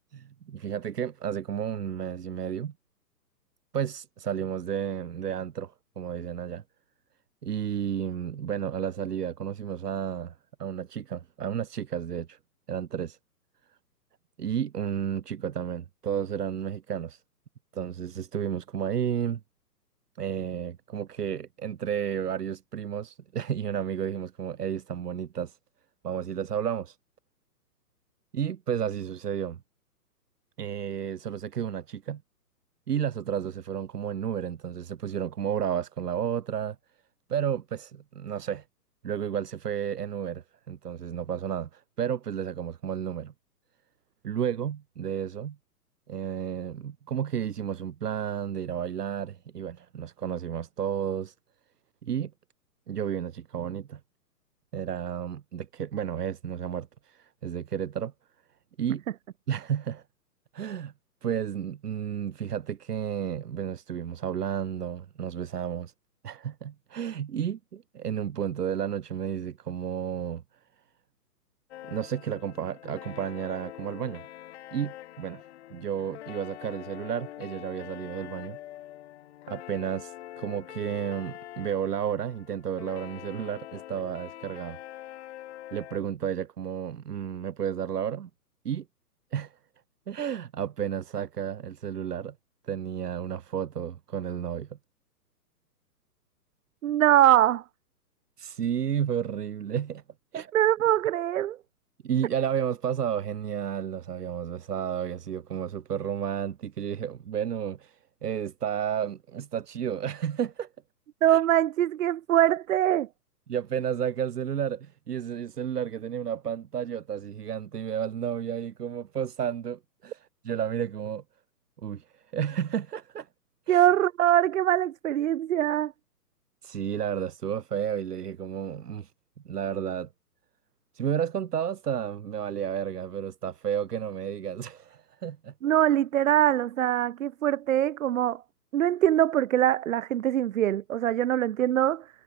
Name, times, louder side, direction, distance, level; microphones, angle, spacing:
voice 1, 0.1-2.7 3.7-6.6 7.4-10.3 10.6-12.4 12.7-13.2 14.4-17.2 17.7-19.4 20.2-25.6 26.0-27.0 28.3-29.6 30.6-32.2 32.9-36.8 37.3-38.6 39.0-43.3 44.2-45.6 46.1-51.3 52.0-52.3 52.9-54.0 54.7-58.1 58.8-59.0 59.5-60.0 60.5-60.9 61.2-65.9 66.2-70.4 71.8-74.2 74.7-75.4 75.7-78.6 79.5-84.8 85.7-88.3 88.6-88.8 89.3-89.6 90.1-92.3 92.6-94.8 98.4-100.0 100.3-100.5 102.0-110.7 111.3-111.4 113.5-121.2 121.8-123.3 123.7-123.9 126.6-129.1 129.4-130.1 130.9-135.5, right 9 dB, 70° right, 2.4 m, -32 dB
sound 1, 71.7-86.0, left 14 dB, 40° left, 2.2 m, -44 dB
voice 2, 96.8-97.6 100.5-101.6 111.2-113.1 123.7-125.9 135.6-138.4 138.7-142.1, right 12 dB, 55° right, 0.9 m, -23 dB
hypercardioid pair, 150°, 49 cm